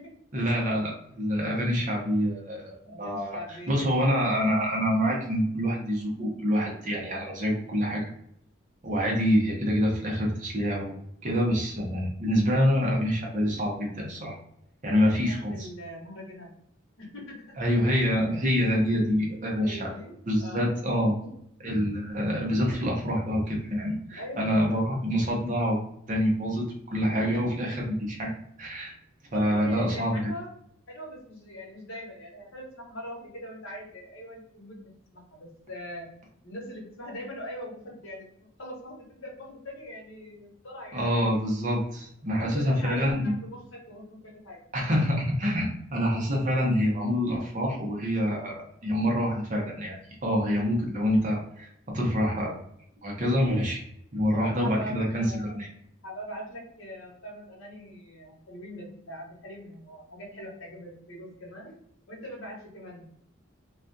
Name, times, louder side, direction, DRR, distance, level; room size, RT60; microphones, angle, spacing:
voice 1, 0.3-3.4 3.7-8.1 8.8-10.9 11.2-14.4 14.8-15.7 17.6-19.9 20.3-21.2 21.6-25.8 26.1-28.3 28.6-28.9 29.3-30.2 40.9-43.4 44.7-48.5 48.8-52.6 53.0-53.8 54.1-55.3 55.6-55.7, equal, 40° right, -1 dB, 0.7 m, -26 dB
voice 2, 2.8-4.0 15.0-16.5 17.0-17.6 19.6-20.7 21.2-21.3 24.2-24.6 26.9-27.4 29.3-30.5 30.9-36.1 36.4-38.3 38.6-41.5 42.4-44.6 54.3-55.6 56.0-61.8 62.1-63.0, equal, 75° left, -2 dB, 1.0 m, -41 dB
2.4 x 2.3 x 2.5 m, 0.69 s
head